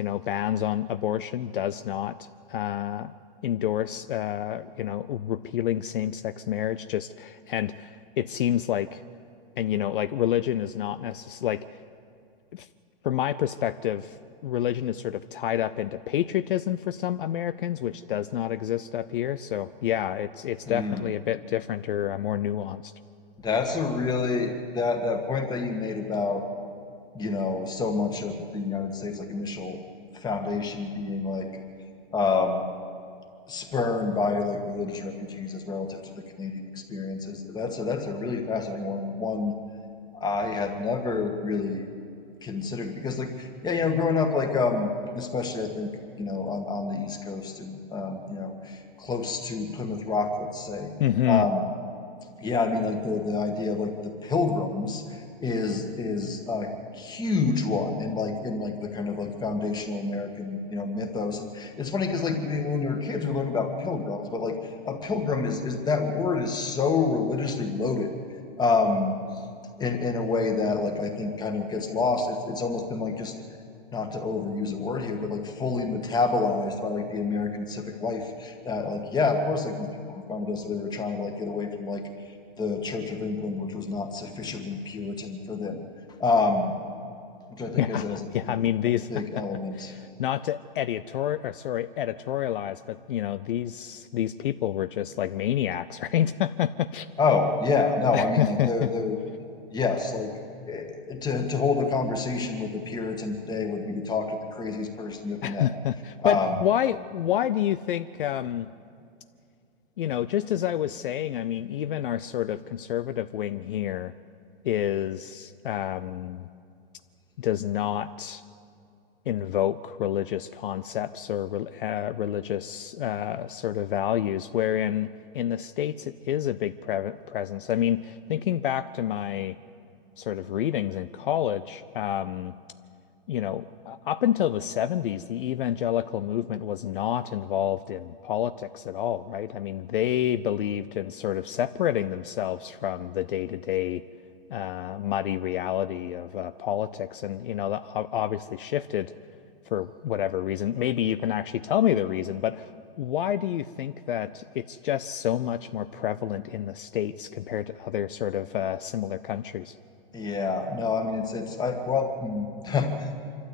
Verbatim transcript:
you know, bans on abortion, does not uh, endorse, uh, you know, repealing same-sex marriage. Just, and it seems like, and, you know, like religion is not necessarily, like, from my perspective, religion is sort of tied up into patriotism for some Americans, which does not exist up here. So yeah, it's it's definitely mm. a bit different or uh, more nuanced. That's a really, that, that point that you made about, you know, so much of the United States, like initial foundation being like um, spurned by like religious refugees as relative to the Canadian experiences. That's a, that's a really fascinating one. One I had never really considered, because like, yeah, you know, growing up, like, um, especially I think, you know, on, on the East Coast and, um, you know, close to Plymouth Rock, let's say. Mm-hmm. um, yeah, I mean, like the, the idea of like the Pilgrims is, is a huge one in like, in like the kind of like foundational American, you know, mythos. And it's funny because like when we were kids, we learned about pilgrims, but like a pilgrim is, is that word is so religiously loaded. Um, In, in a way that, like, I think kind of gets lost. It's, it's almost been like, just not to overuse a word here, but like fully metabolized by like the American civic life. That like, yeah, of course, like these people found us, they were trying to like get away from like the Church of England, which was not sufficiently Puritan for them. Um, which I think yeah, is a, yeah, I mean these big element. Not to editor or sorry editorialize, but you know these these people were just like maniacs, right? Oh yeah, no, I mean they're, they're yes, like to, to hold a conversation with a Puritan today would be to talk to the craziest person you've met. But um, why why do you think, um, you know, just as I was saying, I mean, even our sort of conservative wing here is, um, does not invoke religious concepts or uh, religious uh, sort of values, wherein in the States it is a big pre presence. I mean, thinking back to my sort of readings in college, um, you know, up until the seventies, the evangelical movement was not involved in politics at all, right? I mean, they believed in sort of separating themselves from the day-to-day uh, muddy reality of uh, politics. And, you know, that obviously shifted for whatever reason. Maybe you can actually tell me the reason, but why do you think that it's just so much more prevalent in the States compared to other sort of uh, similar countries? Yeah, no, I mean, it's, it's I, well,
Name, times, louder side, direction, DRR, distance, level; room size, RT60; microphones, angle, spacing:
voice 1, 0.0-3.1 3.4-9.0 9.6-11.6 12.5-12.7 13.0-14.2 14.4-22.9 51.0-51.5 87.8-89.2 89.7-97.1 98.1-98.9 105.4-108.7 110.0-114.1 114.6-116.5 117.4-118.4 119.3-129.6 130.2-132.5 133.3-144.0 144.5-149.1 149.7-152.7 153.0-159.8, left 11 dB, 60° left, 13 dB, 0.6 m, -28 dB
voice 2, 20.7-21.0 23.4-26.4 27.1-29.8 30.1-31.5 32.1-32.7 33.5-36.1 36.4-39.6 40.1-41.8 42.4-45.9 46.2-50.9 51.2-51.6 52.4-53.9 54.2-68.1 68.6-69.2 69.8-73.3 73.9-82.0 82.6-85.8 86.2-86.7 87.5-88.6 89.1-89.9 97.2-99.2 99.7-100.3 100.7-105.7 106.2-106.6 160.1-163.2, left 4 dB, 15° left, 5 dB, 1.9 m, -28 dB
25.0 x 12.5 x 8.2 m, 2.5 s
hypercardioid pair, 135°, 30 cm